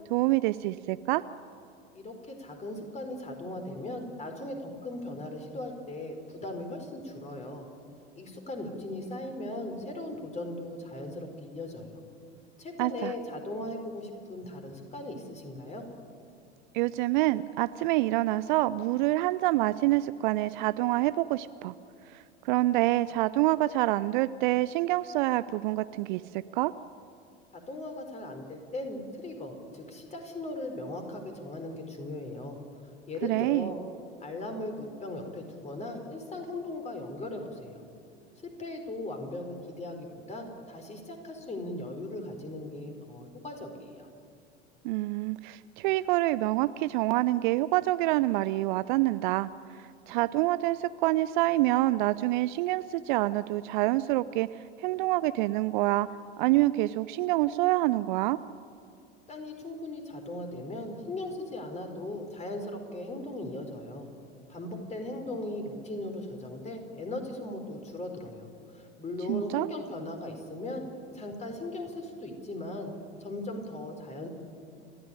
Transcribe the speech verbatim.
도움이 될 수 있을까? 이렇게 작은 습관이 자동화되면 나중에 더 큰 변화를 시도할 때 부담이 훨씬 줄어요. 익숙한 루틴이 쌓이면 새로운 도전도 자연스럽게 이어져요. 최근에 맞아. 자동화해보고 싶은 다른 습관이 있으신가요? 요즘은 아침에 일어나서 물을 한 잔 마시는 습관을 자동화 해보고 싶어. 그런데 자동화가 잘 안 될 때 신경 써야 할 부분 같은 게 있을까? 자동화가 잘 안 될 땐 트리거, 즉 시작 신호를 명확하게 정하는 게 중요해요. 예를 그래. 들어 알람을 물병 옆에 두거나 일상 행동과 연결해 보세요. 실패해도 완벽을 기대하기보다 다시 시작할 수 있는 여유를 가지는 게 더 효과적이에요. 음, 트리거를 명확히 정하는 게 효과적이라는 말이 와닿는다. 자동화된 습관이 쌓이면 나중엔 신경 쓰지 않아도 자연스럽게 행동하게 되는 거야? 아니면 계속 신경을 써야 하는 거야? 습관이 충분히 자동화되면 신경 쓰지 않아도 자연스럽게 행동이 이어져요. 반복된 행동이 루틴으로 저장돼 에너지 소모도 줄어들어요. 물론 진짜? 환경 변화가 있으면 잠깐 신경 쓸 수도 있지만 점점 더 자연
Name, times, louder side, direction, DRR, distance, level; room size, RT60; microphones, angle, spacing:
voice 1, 0.1-1.2 12.8-13.1 16.7-21.7 22.1-26.7 33.2-33.7 44.8-56.1 56.4-58.4 69.3-69.7, right 17 dB, 45° right, 16 dB, 0.5 m, -27 dB
voice 2, 1.9-7.6 8.2-12.0 12.6-15.9 27.5-32.6 33.1-33.8 34.2-37.8 38.4-44.1 59.3-64.1 64.5-70.8 71.1-72.9 73.2-74.3, left 1 dB, 20° left, 5 dB, 4.3 m, -38 dB
30.0 x 13.5 x 9.9 m, 2.4 s
figure-of-eight pair, 80°, 33 cm